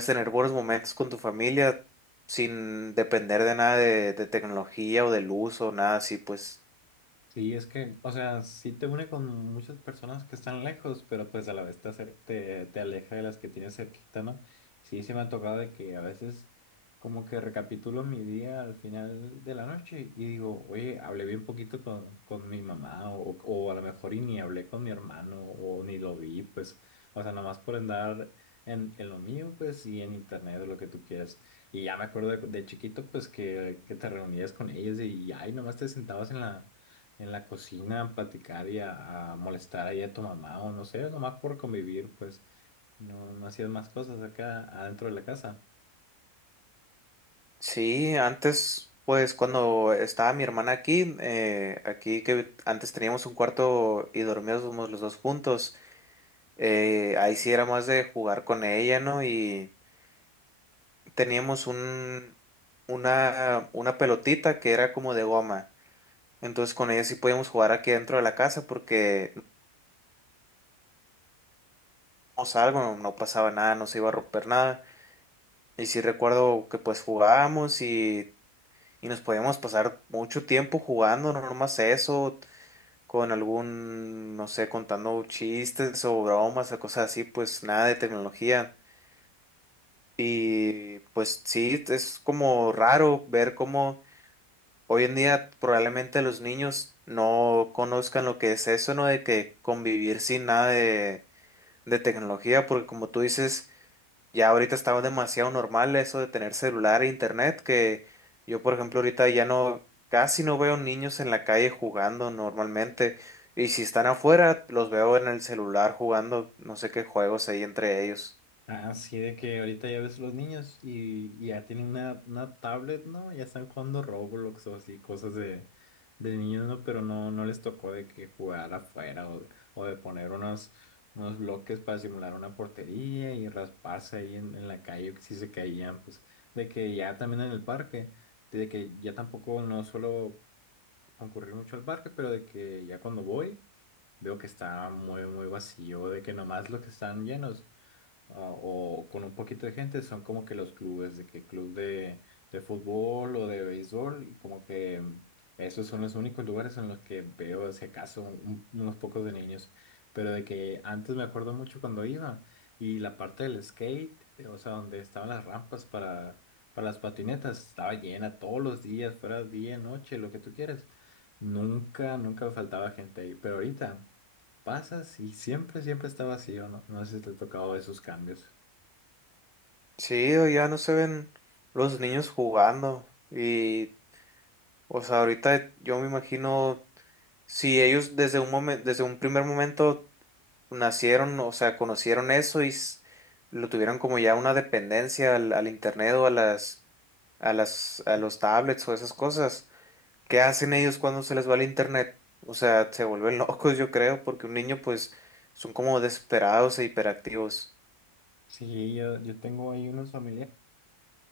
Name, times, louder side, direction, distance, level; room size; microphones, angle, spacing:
voice 1, 0.0-1.8 2.3-6.5 47.6-55.7 56.6-59.7 61.2-62.3 62.9-65.6 66.4-69.3 72.4-74.8 75.8-78.2 79.0-82.3 83.1-88.7 90.2-93.9 94.9-101.2 101.9-103.6 104.3-108.0 108.5-109.8 110.1-118.3 180.0-181.2 181.7-183.0 183.3-183.9 184.9-186.8 187.5-190.0 190.7-192.9 193.5-196.7 197.4-199.6 200.3-202.1 202.5-205.1 205.6-207.7, left 1 dB, 5° right, 0.8 m, -26 dB
voice 2, 7.4-16.4 17.0-28.3 28.7-42.4 43.0-45.6 118.7-138.1 138.5-140.3 141.2-143.6 144.2-147.6 148.3-155.2 155.6-164.1 164.4-166.4 166.7-174.0 174.7-178.5 208.5-210.4, left 5 dB, 40° left, 1.2 m, -36 dB
12.0 x 8.3 x 4.2 m
omnidirectional pair, 1.6 m